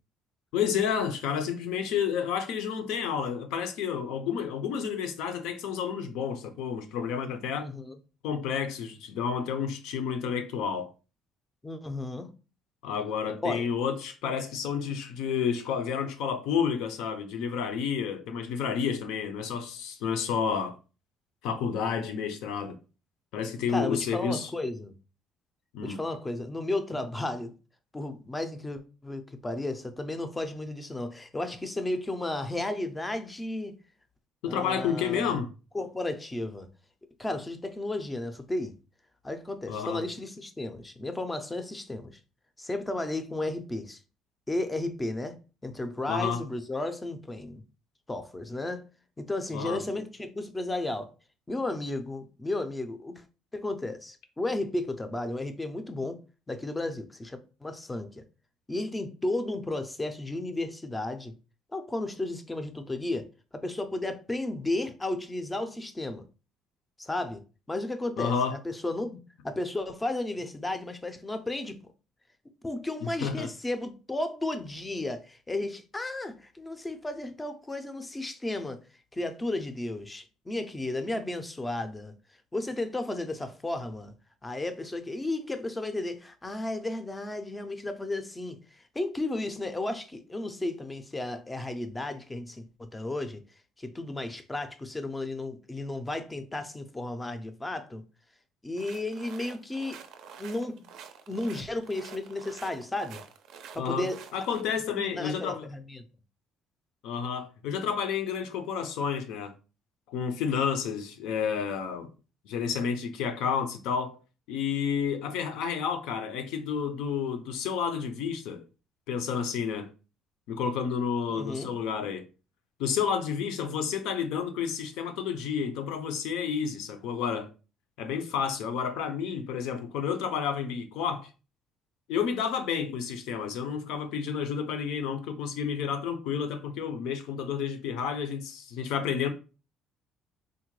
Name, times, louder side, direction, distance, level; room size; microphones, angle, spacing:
voice 1, 0.5-7.7 8.2-10.9 12.8-20.8 21.4-22.8 23.3-24.5 25.7-26.0 34.4-35.5 39.7-40.0 46.1-46.4 49.5-49.8 68.2-68.6 73.0-73.5 103.8-105.7 107.0-109.5 110.1-112.1 112.4-114.2 114.5-118.6 119.1-119.9 120.5-122.3 122.8-127.5 128.0-131.3 132.1-139.3, left 7 dB, 80° left, 0.5 m, -30 dB
voice 2, 7.5-8.0 11.6-12.3 13.4-13.7 23.7-24.9 25.8-27.5 27.9-33.8 34.5-35.3 35.7-36.7 37.2-38.7 39.2-42.2 42.6-44.0 44.5-47.6 48.1-48.9 49.2-51.1 51.5-53.2 53.5-56.2 56.5-58.2 58.7-61.3 61.7-63.3 63.5-66.2 67.0-67.4 67.7-69.2 69.4-71.8 72.6-78.8 79.1-82.1 82.5-84.1 84.4-93.4 93.8-98.0 98.6-100.0 100.4-100.9 101.3-103.2 103.7-104.2 104.9-106.0 121.3-121.7, left 2 dB, 10° left, 0.4 m, -33 dB
sound 1, 98.8-104.6, right 7 dB, 65° right, 0.4 m, -48 dB
3.6 x 2.1 x 3.0 m
cardioid pair, 140°, 0 cm